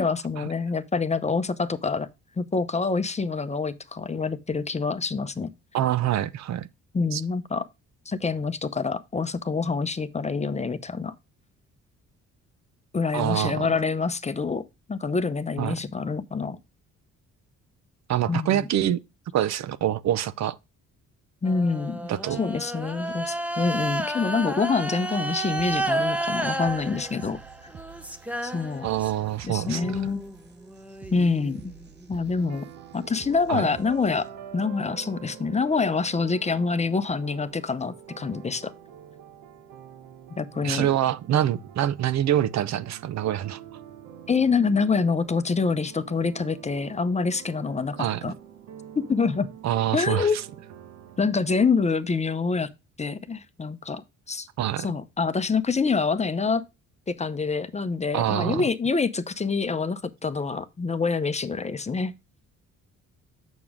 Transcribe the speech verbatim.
はそのね、やっぱりなんか大阪とか福岡は美味しいものが多いとかは言われてる気はしますね。ああ、はい、はい。うん、なんか、世間の人から大阪ご飯美味しいからいいよね、みたいな、羨ましがらあれますけど、なんかグルメなイあ、はい。メージがあるのかな。あ、まあ、たこ焼うん。きとかですよね。お、大阪うん、だと。そうですね。おうんうん。けどなんかご飯全般美味しいイメージがあるのかなわかんないんですけど。そああ、うですね。そうなんですね。うん。まあでも、私ながはい。ら、名古屋、名古屋、そうですね。名古屋は正直あんまりご飯苦手かなって感じでした。逆に。それは、なん、なん、何料理食べたんですか名古屋の？えー、なんか名古屋のご当地料理一通り食べて、あんまり好きなのがなかっはい。た。ああ、そうなんですね。なんか全部微妙やって、なんか、はい。そう、あ、私の口には合わないなって感じで、なんで、まあ、あ唯、唯一口に合わなかったのは名古屋飯ぐらいですね。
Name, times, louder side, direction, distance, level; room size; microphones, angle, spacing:
voice 1, 0.0-2.1 2.4-5.5 6.9-7.6 8.1-11.1 12.9-16.6 18.3-18.7 21.4-22.1 22.4-27.4 28.4-28.9 29.4-30.2 31.1-31.6 32.1-32.7 32.9-34.3 34.5-38.7 40.4-40.9 44.3-48.3 49.0-49.5 49.9-50.4 51.2-52.7 53.0-54.5 54.8-56.6 57.1-62.1, left 4 dB, 20° left, 0.7 m, -26 dB
voice 2, 5.7-6.7 7.1-7.2 13.1-13.7 15.6-15.8 18.1-19.0 19.3-20.6 22.1-22.4 28.8-29.9 33.5-33.6 40.6-43.6 48.0-48.3 49.6-50.4 54.6-54.9 58.1-58.6, right 11 dB, 65° right, 0.6 m, -25 dB
sound 1, 21.4-29.3 29.6-32.3, right 1 dB, 5° right, 0.9 m, -32 dB
sound 2, 25.6-34.6, right 8 dB, 35° right, 0.8 m, -50 dB
sound 3, 32.4-51.6, right 9 dB, 85° right, 1.1 m, -46 dB
6.9 x 6.2 x 3.5 m
cardioid pair, 90°, 30 cm